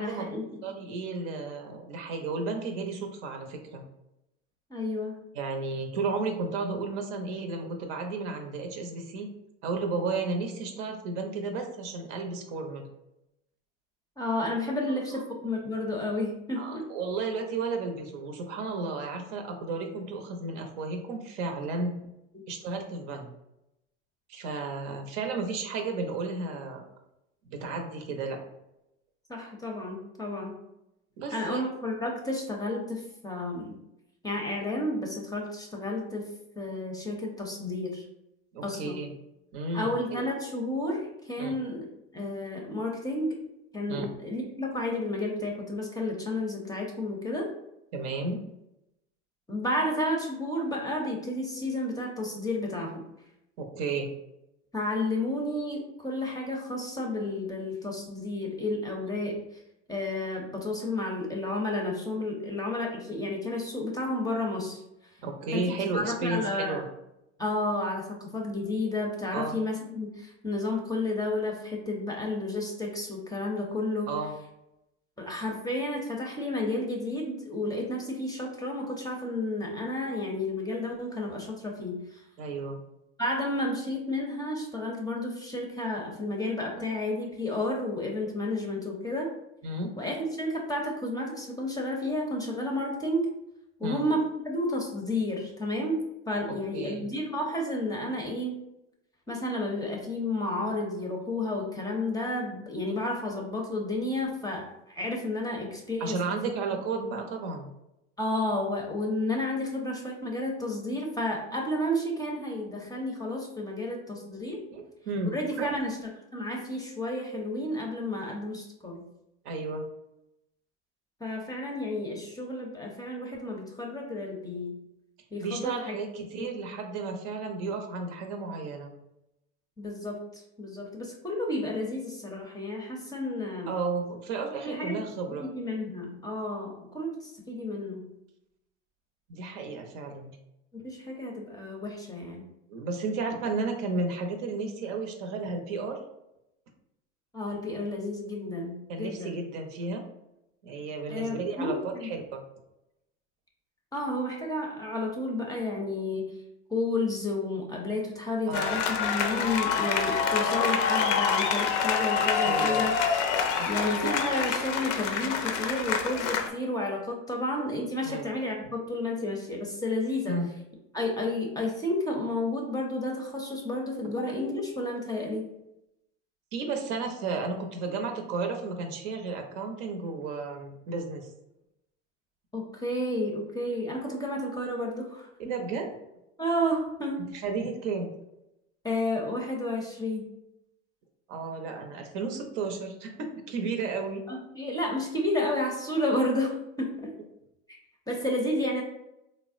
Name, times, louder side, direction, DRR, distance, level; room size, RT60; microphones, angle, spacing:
voice 1, 0.0-0.6 4.7-5.2 14.2-16.9 29.3-30.5 31.3-33.8 34.2-36.3 36.6-38.1 38.6-39.0 39.7-41.9 42.1-43.4 43.7-47.5 49.5-53.0 54.7-59.6 59.9-65.1 65.5-66.8 67.4-74.1 75.2-82.2 83.2-89.3 90.0-93.3 93.8-98.6 99.3-106.2 108.2-114.6 115.3-116.0 116.3-119.1 121.2-124.8 125.3-126.0 126.3-126.5 129.8-133.7 134.6-135.0 135.4-138.1 140.7-142.4 147.3-149.4 151.1-152.1 153.9-156.3 156.7-162.9 163.7-170.4 170.9-175.5 182.5-185.3 186.4-187.3 188.8-190.3 194.3-197.1 197.7-197.8 198.1-198.8, left 1 dB, 10° left, 0 dB, 0.5 m, -31 dB
voice 2, 0.6-3.8 5.3-9.3 9.6-12.9 14.9-15.2 16.6-21.9 22.5-23.3 24.3-26.8 27.5-28.4 31.2-31.6 38.5-39.1 39.5-40.3 41.4-41.5 43.9-44.1 47.9-48.4 53.6-54.1 65.2-66.8 69.3-69.6 74.1-74.3 82.4-82.8 89.6-89.9 93.8-94.0 96.5-97.2 106.0-107.7 114.7-115.7 119.4-119.8 125.4-128.9 133.7-135.5 139.3-140.3 142.7-146.0 148.9-150.0 150.6-152.4 158.5-158.7 162.4-162.8 163.6-163.7 168.1-168.2 170.3-170.5 176.5-181.2 185.4-185.9 187.3-188.1 191.3-194.2, right 3 dB, 70° right, 4 dB, 0.7 m, -33 dB
sound 1, 158.5-166.5, left 6 dB, 80° left, 0.5 m, -27 dB
3.4 x 2.1 x 2.4 m, 0.85 s
hypercardioid pair, 90°, 36 cm